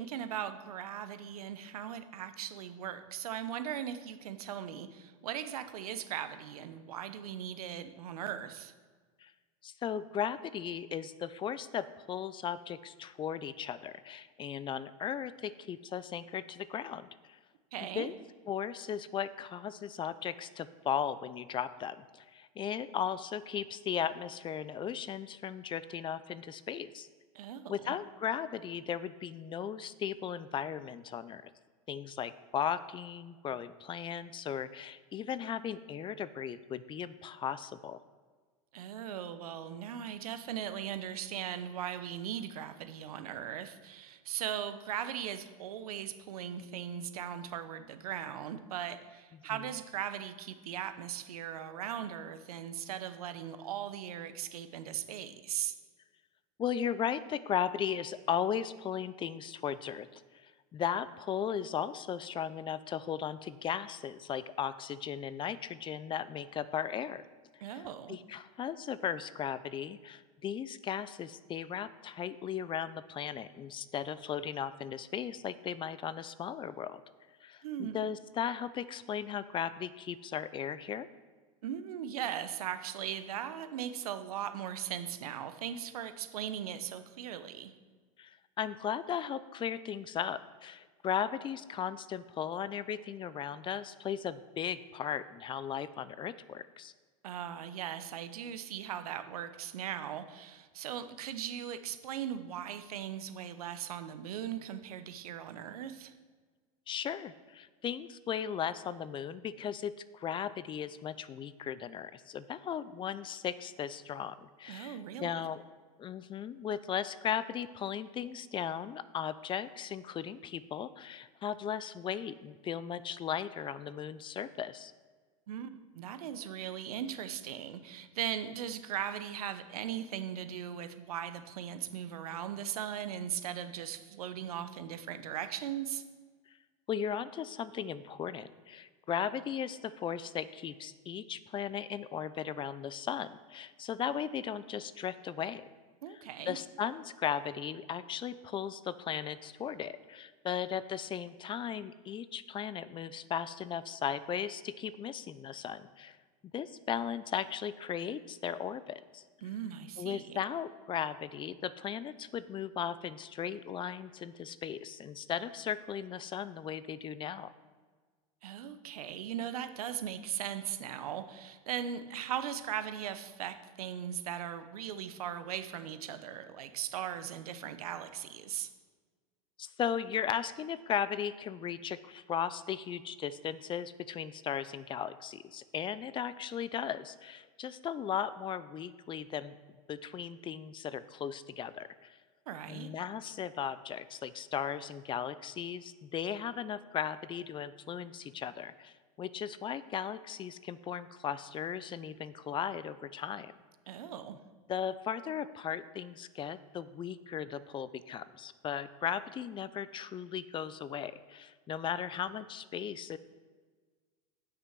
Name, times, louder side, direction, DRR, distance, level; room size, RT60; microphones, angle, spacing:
voice 1, 0.0-8.7 17.7-18.1 27.3-28.0 38.7-55.7 67.6-68.2 77.6-78.0 81.6-87.7 97.2-106.1 114.7-115.5 125.5-136.0 146.0-146.6 159.4-160.4 168.4-178.7 192.5-192.9 203.9-204.4, right 10 dB, 80° right, 11 dB, 0.8 m, -39 dB
voice 2, 9.6-17.4 17.9-18.1 18.5-27.1 27.7-31.5 31.9-38.0 49.5-49.6 56.6-67.2 67.7-77.0 77.4-81.1 88.2-96.9 106.9-115.6 116.0-124.9 136.9-145.6 146.5-156.2 156.5-159.2 160.0-167.5 179.6-189.6 189.9-192.2 192.7-203.5 204.7-213.2, left 9 dB, 25° left, 16 dB, 0.4 m, -37 dB
9.5 x 6.1 x 5.9 m, 1.5 s
hypercardioid pair, 100°, 19 cm